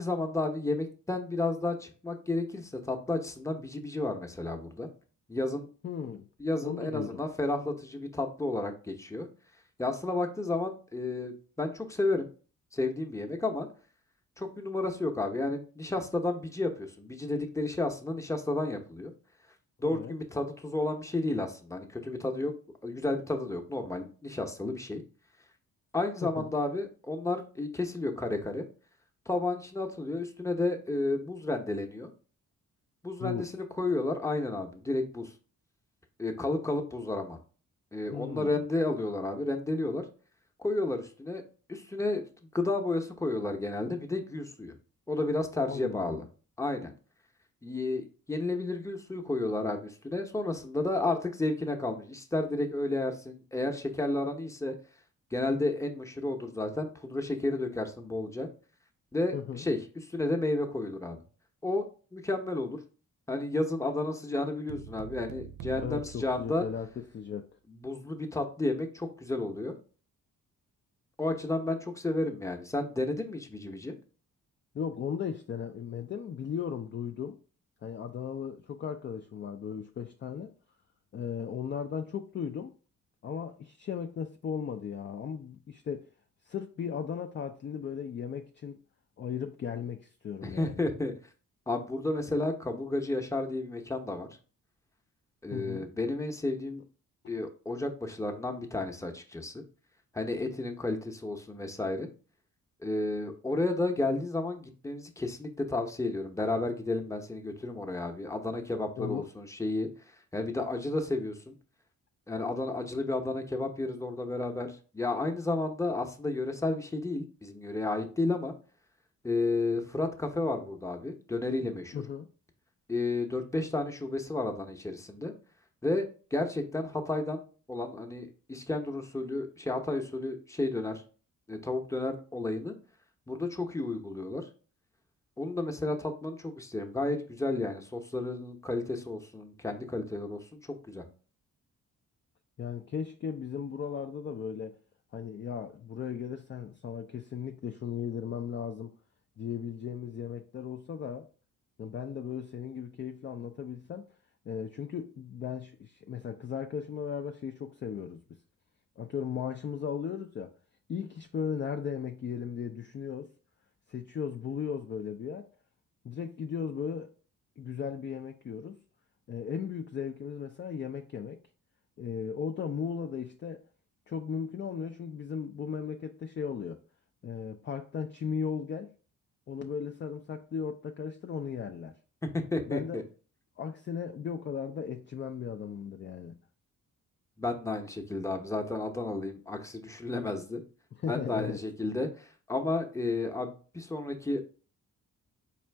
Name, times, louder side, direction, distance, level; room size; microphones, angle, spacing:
voice 1, 0.0-4.9 5.3-5.7 6.4-9.3 9.8-12.3 12.7-13.7 14.4-19.1 19.8-22.5 22.8-25.0 25.9-28.7 29.3-32.1 33.0-35.3 36.2-37.4 37.9-40.0 40.6-41.4 41.7-42.3 42.5-44.7 45.1-46.3 46.6-46.9 47.6-54.7 55.3-58.5 59.1-59.8 60.1-61.2 61.6-61.8 62.1-62.8 63.3-66.6 67.8-69.7 71.2-74.0 90.4-91.1 91.7-94.3 95.4-96.8 97.3-99.6 100.1-102.1 102.8-109.9 110.3-111.5 112.3-118.5 119.2-121.9 122.9-125.3 125.8-127.4 127.7-131.0 131.5-132.7 133.3-134.5 135.4-140.4 140.9-141.0 182.3-183.0 187.4-190.6 191.0-194.4, left 2 dB, 10° left, 0.7 m, -32 dB
voice 2, 5.8-6.3 6.6-7.2 19.8-20.2 26.2-26.5 33.2-33.5 38.1-38.6 45.6-46.2 59.3-59.7 65.8-67.5 74.7-77.4 77.8-80.5 81.1-82.7 83.2-86.1 86.5-88.8 89.2-90.8 95.5-95.9 108.9-109.3 121.9-122.3 142.6-144.8 145.1-148.9 149.4-151.3 151.8-154.1 154.5-158.2 159.0-160.6 160.9-163.3 163.9-165.5 166.0-167.1 167.6-168.8 169.3-171.4 172.0-173.6 174.1-176.8 177.2-178.9 179.5-181.9 182.7-183.0 183.6-186.4 190.9-191.6, left 7 dB, 35° left, 0.4 m, -36 dB
sound 1, 64.7-67.2, right 9 dB, 70° right, 0.5 m, -45 dB
4.4 x 2.4 x 3.3 m
cardioid pair, 70°, 34 cm